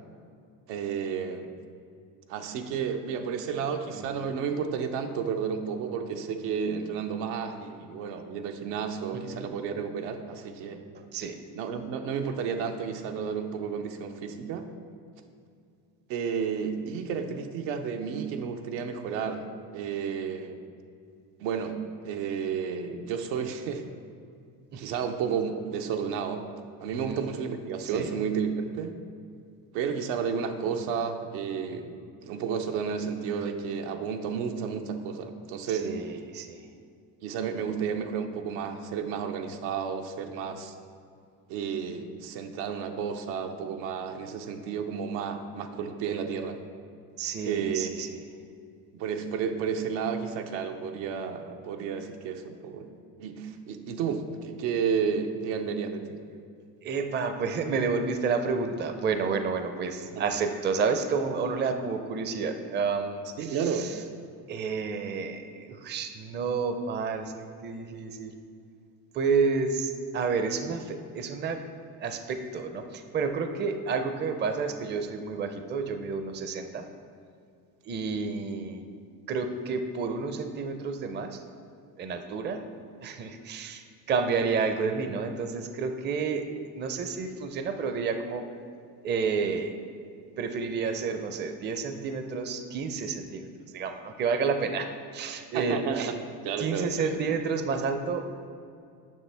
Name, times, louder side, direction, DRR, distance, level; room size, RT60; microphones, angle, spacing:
voice 1, 0.7-1.5 2.3-10.8 11.5-14.7 16.1-19.5 19.7-20.6 21.4-21.8 22.0-23.9 24.8-26.5 26.8-29.0 29.7-35.9 37.2-40.7 41.5-46.6 47.4-47.9 48.9-52.9 53.2-56.2 60.1-60.2 63.4-63.9 95.5-97.2, right 6 dB, 80° right, 5 dB, 0.7 m, -32 dB
voice 2, 3.9-4.3 9.1-9.5 10.9-11.4 24.7-24.9 26.9-27.2 27.8-28.1 35.7-36.7 47.2-48.2 56.8-64.0 64.5-68.4 69.1-71.6 72.0-76.8 77.8-78.8 79.3-81.4 82.0-82.6 83.0-88.5 89.0-89.7 90.4-93.5 93.7-96.1 96.6-98.3, right 5 dB, 25° right, 7 dB, 0.4 m, -30 dB
7.3 x 5.8 x 3.4 m, 2.4 s
supercardioid pair, 85°, 48 cm